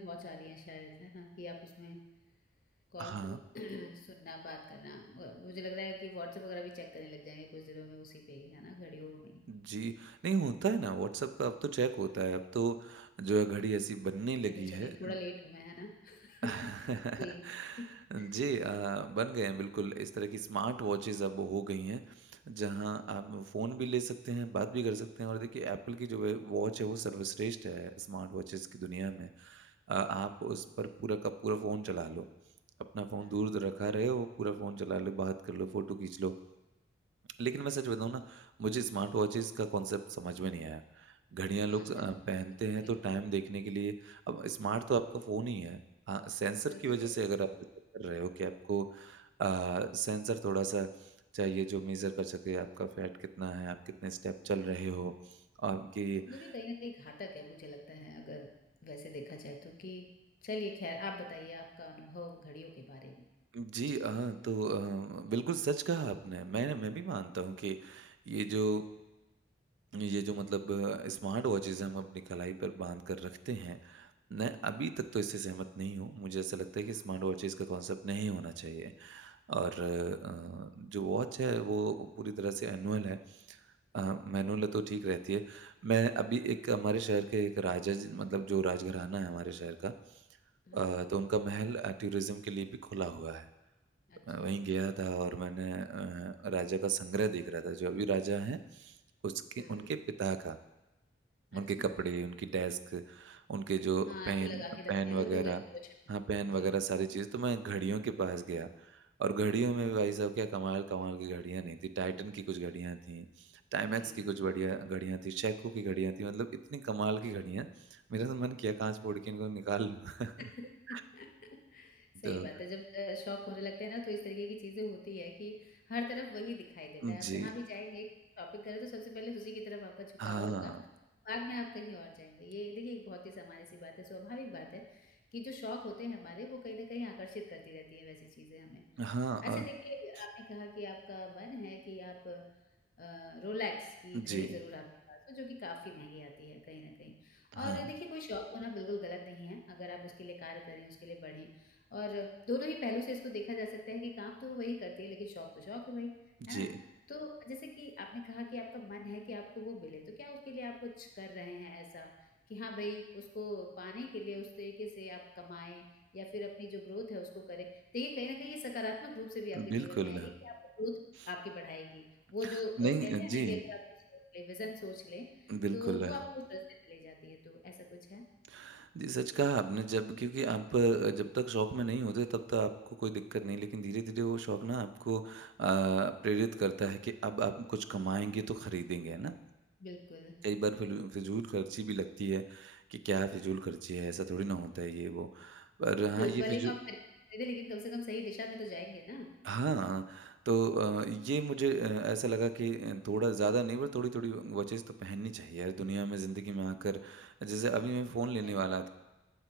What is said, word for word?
बहुत आ रही हैं शायद, है ना, कि आप उसमें कॉल हाँ। सुनना, बात करना, और मुझे लग रहा है कि व्हाट्सएप वगैरह भी चेक करने लग जाएंगे कुछ दिनों में उसी पे ही, है ना, घड़ियों में ही। जी, नहीं होता है ना व्हाट्सएप का, अब तो चेक होता है, अब तो जो है घड़ी ऐसी बनने अच्छा लगी है। चलिए, थोड़ा लेट हूँ मैं, है ना। जी। जी अ, बन गए हैं बिल्कुल, इस तरह की स्मार्ट वॉचेज़ अब हो गई हैं, जहाँ आप फ़ोन भी ले सकते हैं, बात भी कर सकते हैं। और देखिए एप्पल की जो है वॉच है वो सर्वश्रेष्ठ है स्मार्ट वॉचेज़ की दुनिया में। अ, आप उस पर पूरा का पूरा फ़ोन चला लो, अपना फ़ोन दूर रखा रहे हो, पूरा फ़ोन चला लो, बात कर लो, फ़ोटो खींच लो। लेकिन मैं सच बताऊँ ना, मुझे स्मार्ट वॉचेज़ का कॉन्सेप्ट समझ में नहीं आया। घड़ियाँ लोग अ, पहनते हैं तो टाइम देखने के लिए, अब स्मार्ट तो आपका फ़ोन ही है। हाँ, सेंसर की वजह से अगर आप ऐसा कर रहे हो कि आपको अ, सेंसर थोड़ा-सा चाहिए जो मेज़र कर सके आपका फैट कितना है, आप कितने स्टेप चल रहे हो, आपकी वो भी कहीं न कहीं घातक है मुझे लगता है, अगर वैसे देखा जाए तो। कि चलिए ख़ैर, आप बताइए आपका अनुभव घड़ियों के बारे में। जी हाँ, तो अ, बिल्कुल सच कहा आपने। मैं मैं भी मानता हूँ कि ये जो ये जो मतलब अ, स्मार्ट वॉचेज़ हम अपनी कलाई पर बाँध कर रखते हैं, मैं अभी तक तो इससे सहमत नहीं हूँ। मुझे ऐसा लगता है कि स्मार्ट वॉचेज़ का कॉन्सेप्ट नहीं होना चाहिए। और अ, जो वॉच है वो पूरी तरह से मैनुअल है। अ, मैनुअल है तो ठीक रहती है। मैं अभी एक हमारे शहर के एक राजा जी, मतलब जो राजघराना है हमारे शहर का, हाँ, अ, तो उनका महल अ, टूरिज़्म के लिए भी खुला हुआ है। तो मैं अच्छा। वहीं गया था और मैंने अ, राजा का संग्रह देख रहा था, जो अभी राजा हैं, उसके हाँ, उनके पिता का, उनके अच्छा। कपड़े, उनकी डेस्क, उनके जो हाँ, वो पेन लगा के रखते पेन हैं ना लोग वग़ैरह, अप्रोच में। हाँ, पेन जी। वग़ैरह सारी चीज़। तो मैं घड़ियों के पास गया और घड़ियों में भाई साहब क्या कमाल-कमाल की घड़ियाँ नहीं थी। टाइटन की कुछ घड़ियाँ थीं, टाइमेक्स की जी। कुछ बढ़िया घड़ियाँ थीं, सेको की घड़ियाँ थीं, मतलब इतनी कमाल की घड़ियाँ, मेरा तो मन किया काँच फोड़ के इनको निकाल लूँ। तो सही बात है, जब अ, शौक होने लगते हैं ना तो इस तरीके की चीज़ें होती है कि हर तरफ वही दिखाई देता है। आप जी, जहाँ भी जाएँगे, शॉपिंग करें तो सबसे पहले उसी की तरफ आपका झुकाव होगा, हाँ, बाद में आप कहीं और जाएँगे। ये देखिए एक बहुत ही सामान्य-सी बात है, स्वाभाविक बात है कि जो शौक होते हैं हमारे, वो कहीं न कहीं आकर्षित करती रहती है वैसी चीज़ें हमें। हाँ अच्छा अ, देखिए, आपने कहा कि आपका मन है कि आप अ, रोलेक्स की जी, घड़ी ज़रूर आपके पास हो, जो कि काफ़ी महँगी आती है कहीं न कहीं। और हाँ, देखिए, कोई शौक होना बिल्कुल गलत नहीं है, अगर आप उसके लिए कार्य करें, उसके लिए बढ़ें। और दोनों ही पहलू से इसको देखा जा सकता है कि काम तो वो वही करती है, लेकिन शौक तो शौक है भई, है जी। ना? तो जैसे कि आपने कहा कि आपका मन है कि आपको वो मिले, तो क्या उसके लिए आप कुछ कर रहे हैं ऐसा कि हाँ भई, उसको पाने के लिए उस तरीके से आप कमाएँ या फिर अपनी जो ग्रोथ है उसको करें? देखिए, कहीं न कहीं ये सकारात्मक रूप से भी आपके जीवन में बिल्कुल, आएगी कि आपको ग्रोथ आपकी बढ़ाएगी। वो जो अ, कहते नहीं हैं ना जी, कि अगर आप वो सोच लें, विज़न सोच लें, तो बिल्कुल। वो आपको उस रास्ते पे ले जाती है, तो ऐसा कुछ है? जी, सच कहा आपने, जब क्योंकि आप अ, जब तक शौक में नहीं होते तब तक आपको कोई दिक्कत नहीं, लेकिन धीरे-धीरे वो शौक ना आपको अ, प्रेरित करता है कि अब आप कुछ कमाएँगे तो खरीदेंगे, है ना? बिल्कुल। कई बार फिलू फिज़ूल खर्ची भी लगती है कि क्या फिज़ूल खर्ची है, ऐसा थोड़ी ना होता है ये वो। पर हाँ, हाँ, ये भले ही वो फिजू आप खरीदें, लेकिन कम से कम सही दिशा में तो जाएँगे ना? हाँ, तो अ, ये मुझे अ, ऐसा लगा कि अ, थोड़ा ज़्यादा नहीं पर थोड़ी-थोड़ी वॉचेज़ तो पहननी चाहिए यार दुनिया में ज़िंदगी में आकर। जैसे अभी मैं फ़ोन लेने वाला था,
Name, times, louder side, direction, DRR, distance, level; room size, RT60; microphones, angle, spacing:
voice 1, 0.0-2.0 2.9-9.4 14.5-16.5 17.2-17.4 17.8-17.9 18.2-18.3 33.2-33.5 41.5-41.9 42.8-42.9 46.7-46.8 56.1-58.5 58.8-60.1 60.4-63.3 63.9-64.0 76.7-77.2 90.7-91.0 94.1-94.6 99.6-99.9 101.5-101.9 104.1-105.5 106.5-106.7 109.5-109.8 113.9-114.2 120.9-121.3 121.7-128.0 128.4-130.7 131.2-138.8 139.4-142.5 143.0-156.1 156.5-156.7 157.1-162.1 162.5-165.8 166.1-170.9 171.3-172.0 172.3-173.8 174.1-175.3 175.7-176.2 176.5-178.2 189.8-190.4 196.1-196.9 197.3-199.3 208.4-208.6, left 2 dB, 45° left, 3 dB, 0.5 m, -42 dB
voice 2, 3.0-3.4 9.5-15.2 16.4-22.0 22.5-32.2 32.9-36.3 37.4-40.8 41.3-45.8 46.1-47.5 47.9-50.9 51.3-55.1 55.6-56.5 63.5-68.8 69.9-83.2 83.9-89.9 90.7-93.5 94.3-98.9 99.2-99.3 99.7-100.6 101.5-105.6 106.1-108.7 109.2-113.3 113.7-117.7 118.1-120.5 120.9-121.0 122.2-122.5 127.0-127.5 130.2-130.8 139.0-139.7 144.1-144.5 147.5-147.9 156.4-156.7 169.5-170.3 172.4-172.5 172.8-173.6 175.5-176.1 178.5-182.7 183.0-189.4 190.4-196.7 199.4-208.9, right 5 dB, 80° right, 11 dB, 0.3 m, -34 dB
6.8 x 3.3 x 4.5 m, 1.0 s
head